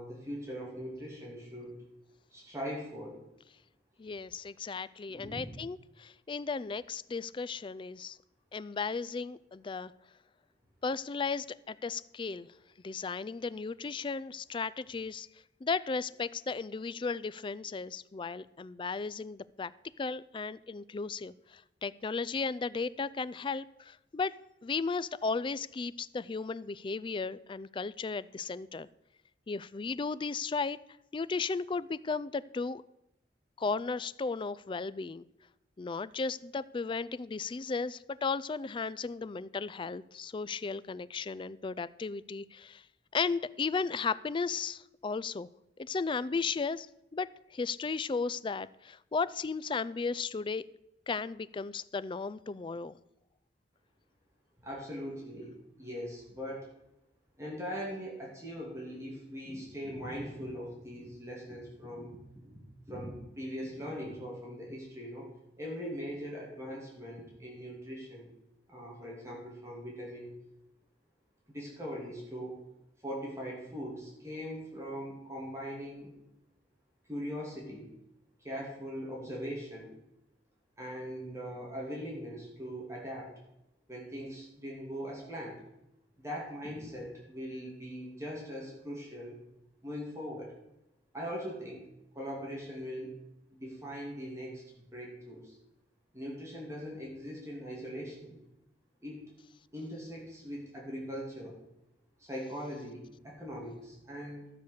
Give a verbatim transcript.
the future of nutrition should strive for. Yes, exactly. And I think in the next discussion is embarrassing the personalized at a scale, designing the nutrition strategies that respects the individual differences while embracing the practical and inclusive. Technology and the data can help, but we must always keep the human behavior and culture at the center. If we do this right, nutrition could become the true cornerstone of well-being, not just the preventing diseases but also enhancing the mental health, social connection and productivity and even happiness also. It's an ambitious, but history shows that what seems ambitious today can becomes the norm tomorrow. Absolutely, yes, but entirely achievable if we stay mindful of these lessons from from previous learnings or from the history. You know, every major advancement in nutrition, uh, for example, from vitamin discoveries to fortified foods, came from combining curiosity, careful observation, and uh, a willingness to adapt when things didn't go as planned. That mindset will be just as crucial moving forward. I also think collaboration will define the next breakthroughs. Nutrition doesn't exist in isolation, it intersects with agriculture, psychology, economics, and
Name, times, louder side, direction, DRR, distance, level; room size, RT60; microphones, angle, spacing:
voice 1, 0.0-1.8 2.3-3.2 5.1-5.5 54.6-56.7 57.4-68.3 68.7-70.3 71.5-72.6 73.0-76.1 77.1-77.9 78.4-80.0 80.8-83.3 83.9-85.6 86.2-89.4 89.8-90.5 91.1-91.9 92.1-93.1 93.5-95.6 96.1-98.4 99.0-99.2 99.7-101.6 102.2-104.5, equal, 15° right, -3 dB, 2.8 m, -41 dB
voice 2, 4.0-8.2 8.5-9.9 10.8-12.5 12.8-15.3 15.6-19.7 20.0-24.3 24.6-28.9 29.5-30.8 31.1-32.8 33.6-35.2 35.8-42.8 43.1-45.5 45.8-46.9 47.1-47.3 47.5-50.6 51.1-52.9, left 4 dB, 30° left, 17 dB, 0.3 m, -35 dB
12.5 x 6.8 x 6.5 m, 0.87 s
head